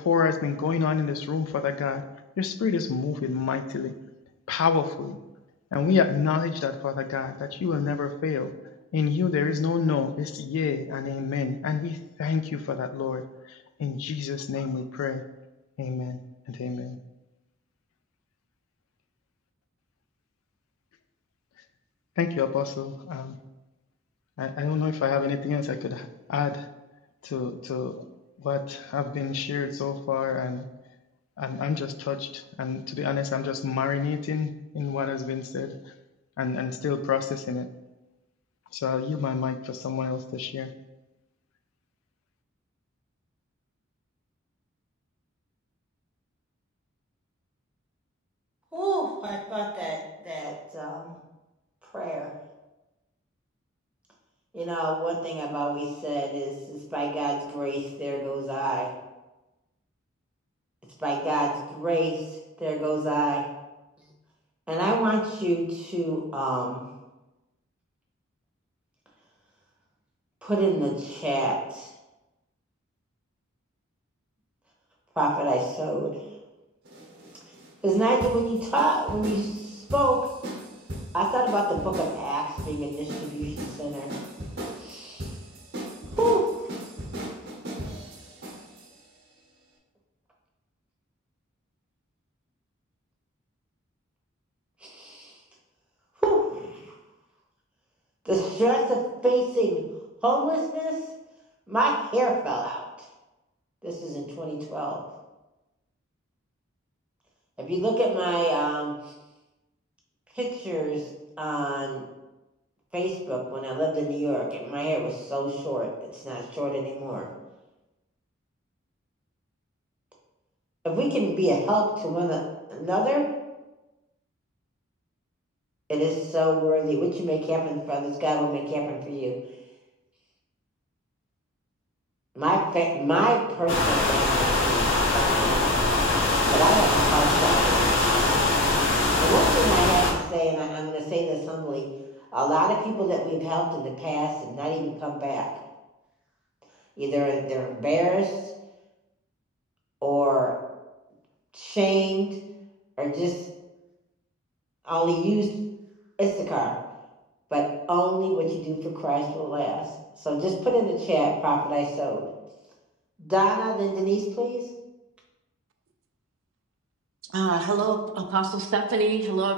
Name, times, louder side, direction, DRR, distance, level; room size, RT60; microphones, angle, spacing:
voice 1, 0.0-2.0 2.4-3.9 4.5-5.2 5.7-8.5 8.9-13.2 13.5-15.2 15.8-16.2 16.5-17.0 22.2-23.4 24.4-26.7 27.2-28.0 28.4-30.7 31.4-35.7 36.4-37.7 38.7-40.7, left 6 dB, 85° left, 11 dB, 0.3 m, -28 dB
voice 2, 48.7-50.0 50.2-51.2 51.9-52.3 54.5-58.9 61.0-62.2 62.6-63.4 64.7-66.8 70.4-71.9 75.2-76.2 77.8-80.2 81.1-84.1 84.8-85.3 86.2-86.4 94.8-95.3 96.2-96.8 98.2-99.8 100.2-100.9 101.7-102.8 103.8-105.0 107.6-108.9 110.3-111.1 111.4-112.0 112.9-117.3 120.8-122.4 122.7-123.2 125.9-129.3 132.3-135.7 136.5-138.0 139.2-141.9 142.3-145.5 147.0-148.4 150.0-150.5 151.5-152.4 153.0-153.4 154.8-155.5 156.2-156.7 157.5-159.8 160.2-162.2 163.2-164.6, right 1 dB, 5° right, -2 dB, 0.7 m, -26 dB
sound 1, 76.8-88.9, right 1 dB, 55° right, 0.9 m, -37 dB
sound 2, 133.7-140.1, left 2 dB, 65° left, 1.0 m, -22 dB
voice 3, 167.3-169.5, right 4 dB, 70° right, 7 dB, 0.4 m, -25 dB
3.4 x 3.2 x 4.6 m, 1.0 s
head